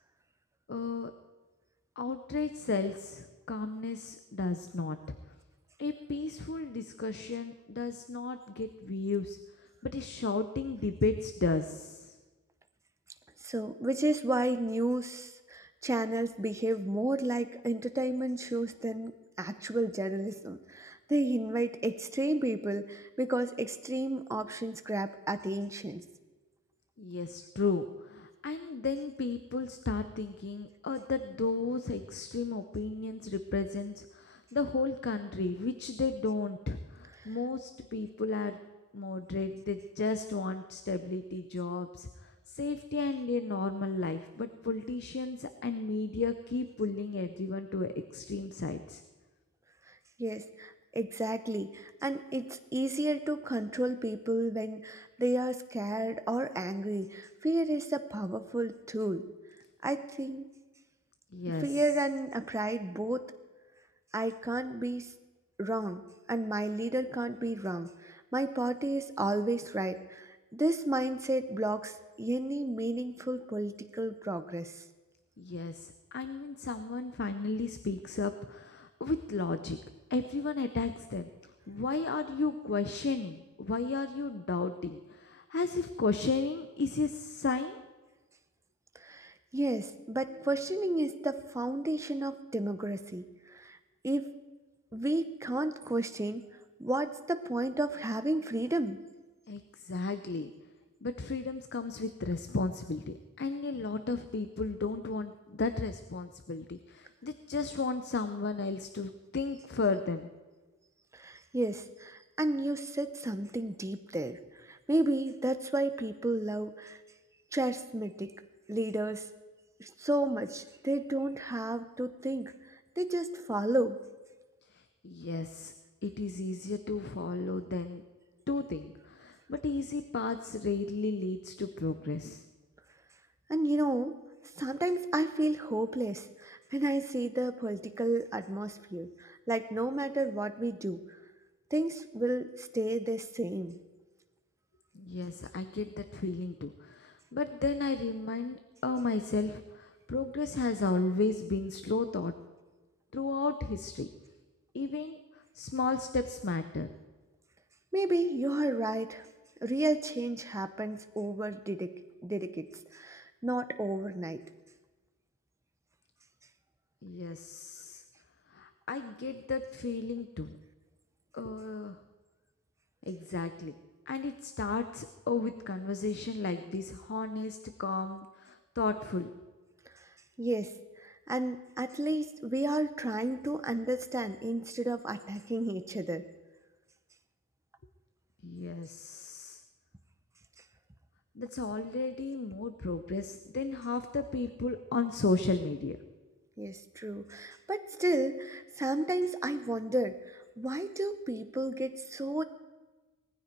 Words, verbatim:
Uh, Outrage sells, calmness does not. A peaceful discussion does not get views, but a shouting debates does. So, which is why news channels behave more like entertainment shows than actual journalism. They invite extreme people because extreme options grab attentions. Yes, true. And then people start thinking uh, that those extreme opinions represents the whole country, which they don't. Most people are moderate. They just want stability, jobs, safety, and a normal life. But politicians and media keep pulling everyone to extreme sides. Yes, exactly. And it's easier to control people when they are scared or angry. Fear is a powerful tool. I think fear Yes. and uh, pride both. I can't be s- wrong, and my leader can't be wrong. My party is always right. This mindset blocks any meaningful political progress. Yes, and when someone finally speaks up with logic, everyone attacks them. Why are you questioning? Why are you doubting? As if questioning is a sign. Yes, but questioning is the foundation of democracy. If we can't question, what's the point of having freedom? Exactly. But freedoms comes with responsibility. And a lot of people don't want that responsibility. They just want someone else to think for them. Yes, and you said something deep there. Maybe that's why people love charismatic leaders so much. They don't have to think, they just follow. Yes, it is easier to follow than to think, but easy paths rarely leads to progress. And you know, sometimes I feel hopeless when I see the political atmosphere. Like, no matter what we do, things will stay the same. Yes, I get that feeling too. But then I remind uh, myself, progress has always been slow thought throughout history. Even small steps matter. Maybe you are right. Real change happens over dedic- decades, not overnight. Yes, I get that feeling too. Uh, Exactly. And it starts uh, with conversation like this honest, calm, thoughtful. Yes, and at least we are trying to understand instead of attacking each other. Yes. That's already more progress than half the people on social media. Yes, true. But still, sometimes I wonder, why do people get so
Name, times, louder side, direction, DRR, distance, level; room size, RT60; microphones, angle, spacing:
voice 1, 0.7-1.1 2.0-5.2 5.8-9.4 9.8-12.2 27.0-38.6 38.9-49.0 61.3-61.7 75.4-79.8 80.1-81.3 81.7-87.8 99.5-100.5 101.0-110.3 124.7-125.7 126.0-128.0 128.5-132.4 144.9-152.3 153.1-154.1 154.7-156.9 167.0-168.0 168.5-170.6 171.3-172.0 173.1-173.7 174.1-179.3 188.4-189.6 191.4-196.0, left 3 dB, 50° left, 10 dB, 0.6 m, -34 dB
voice 2, 13.4-19.1 19.4-26.0 50.2-59.2 59.8-60.5 61.6-63.2 64.1-65.1 65.6-66.0 66.3-74.7 89.0-93.2 93.5-93.8 94.0-94.3 94.9-96.4 96.8-99.0 111.1-114.4 114.7-117.0 117.5-118.3 118.7-119.3 119.8-122.5 123.0-124.0 133.5-134.1 134.6-141.0 141.7-143.8 157.9-159.2 159.6-161.9 162.2-162.7 162.9-164.4 180.4-180.7 181.0-186.2 196.6-202.4, right 1 dB, 15° right, 10 dB, 0.7 m, -32 dB
19.0 x 14.5 x 4.5 m, 1.2 s
head